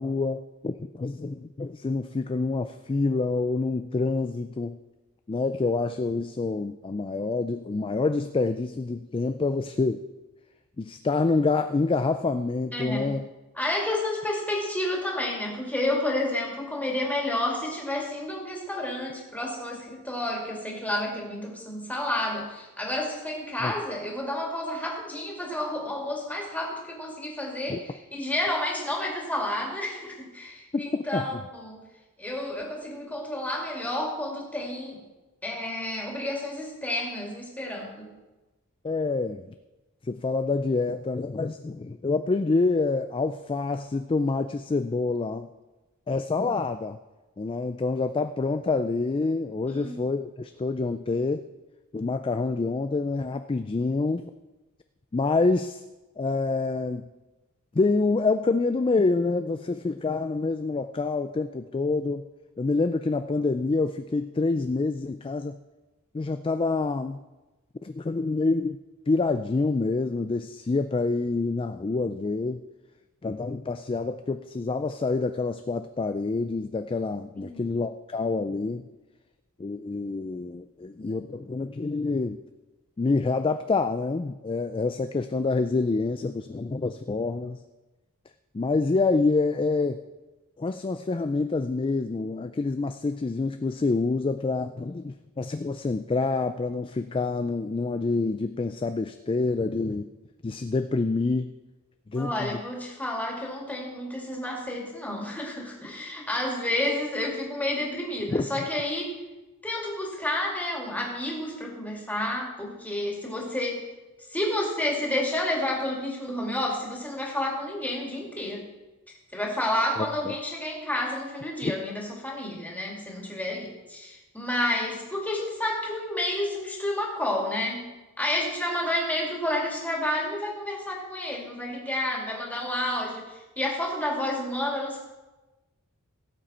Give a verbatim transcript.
rua, você não fica numa fila ou num trânsito, né? Que eu acho isso a maior, o maior desperdício de tempo é você estar num ga- engarrafamento, É. né? Aí é questão de perspectiva também, né? Porque eu, por exemplo, comeria melhor se tivesse indo a um restaurante próximo ao escritório, que eu sei que lá vai ter muita opção de salada. Agora, se for em casa, eu vou dar uma pausa rapidinho, fazer o arro- o almoço mais rápido que eu conseguir fazer, e geralmente não vai ter salada. Então, eu, eu consigo me controlar melhor quando tem, é, obrigações externas me esperando. É, você fala da dieta, né? Mas eu aprendi é, alface, tomate e cebola. É salada, né? Então já está pronta ali. Hoje foi, estou de ontem, o macarrão de ontem, né? Rapidinho. Mas é, tem o, é o caminho do meio, né? Você ficar no mesmo local o tempo todo. Eu me lembro que na pandemia eu fiquei três meses em casa. Eu já estava ficando meio piradinho mesmo. Descia para ir na rua ver, para dar uma passeada, porque eu precisava sair daquelas quatro paredes, daquela, daquele local ali. E, e, e eu tô tendo que me readaptar, né? É, essa questão da resiliência, buscar novas formas. Mas e aí, é, é, quais são as ferramentas mesmo, aqueles macetezinhos que você usa para para se concentrar, para não ficar nu- numa de, de pensar besteira, de, de se deprimir dentro Olha, eu de. vou te falar que eu não tenho muito esses macetes, não. Às vezes eu fico meio deprimida. Só que aí tento buscar, né, um- amigos para conversar, porque se você se você se deixar levar pelo ritmo do home office, você não vai falar com ninguém o dia inteiro. Você vai falar quando alguém chegar em casa no fim do dia, alguém da sua família, né, que você não tiver ali. Mas porque a gente sabe que um e-mail substitui uma call, né? Aí a gente vai mandar um e-mail pro colega de trabalho e não vai conversar com ele, não vai ligar, não vai mandar um áudio. E a falta da voz humana nos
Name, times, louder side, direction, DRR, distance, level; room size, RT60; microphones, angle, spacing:
voice 1, 0.0-4.8 5.3-10.0 10.8-13.3 23.6-23.7 27.7-27.8 30.7-31.2 38.8-39.5 40.0-45.5 46.1-47.0 47.4-51.4 51.9-54.3 55.1-55.8 56.2-57.1 57.7-62.2 62.6-65.6 66.1-67.2 67.8-68.8 69.1-72.6 73.2-78.9 79.6-82.4 83.0-87.6 88.5-90.0 90.6-100.1 100.4-101.6 102.1-102.6 108.3-108.6 120.0-120.3 121.6-121.7, left 3 dB, 25° left, 9 dB, 0.3 m, -27 dB
voice 2, 12.7-13.1 13.6-31.8 32.2-35.0 35.4-38.1 49.7-50.1 77.3-77.8 102.1-109.2 109.6-113.9 114.3-118.6 119.3-127.9 128.2-135.0, left 1 dB, 5° left, -2 dB, 2.4 m, -30 dB
17.0 x 7.7 x 4.3 m, 1.1 s
head